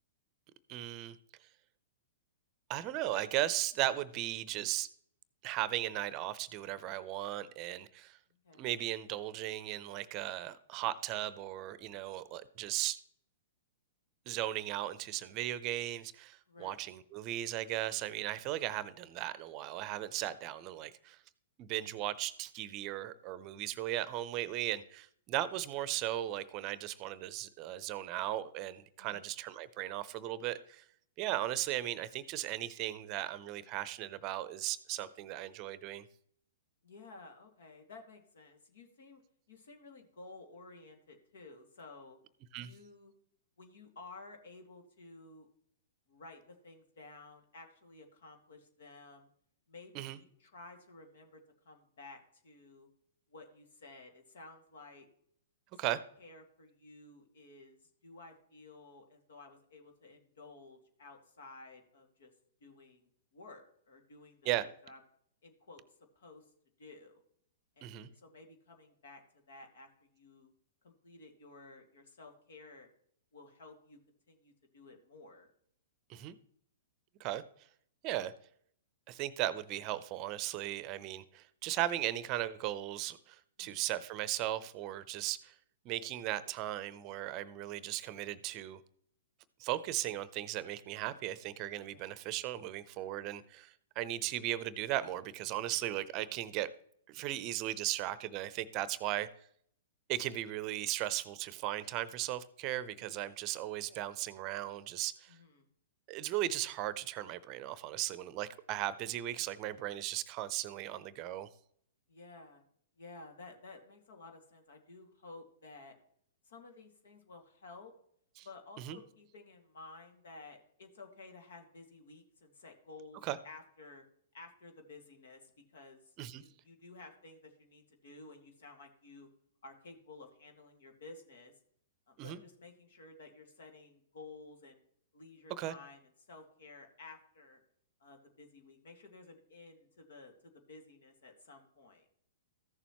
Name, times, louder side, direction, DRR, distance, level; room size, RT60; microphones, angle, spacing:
voice 1, 0.7-1.2 2.7-4.9 5.4-8.2 8.6-13.0 14.3-21.2 21.6-30.8 31.2-36.0 42.5-42.7 49.9-50.2 55.8-56.0 64.4-64.7 67.8-68.1 76.1-76.4 77.2-77.4 78.0-78.3 79.1-85.5 85.8-88.8 89.6-96.7 97.1-99.3 100.1-105.4 106.1-111.5 118.4-118.5 118.8-119.0 123.2-123.4 126.2-126.4 132.2-132.4 135.6-135.7, right 14 dB, 40° right, 17 dB, 0.6 m, -37 dB
voice 2, 8.3-8.6 16.5-16.8 29.0-29.3 36.8-39.2 39.5-42.2 42.6-43.1 43.6-45.5 46.1-49.3 49.7-52.9 53.3-55.0 55.8-62.3 62.6-65.0 65.4-65.8 66.2-66.5 66.8-67.2 67.8-70.5 70.8-72.9 73.3-74.0 74.3-75.5 83.6-83.9 91.9-92.1 105.3-105.7 112.1-112.6 113.0-115.9 116.4-117.9 118.4-124.0 124.3-129.3 129.6-131.5 132.1-134.8 135.1-137.6 138.0-142.1, left 3 dB, 70° left, 4 dB, 2.3 m, -54 dB
14.5 x 6.9 x 3.1 m, 0.65 s
hypercardioid pair, 115°, 0 cm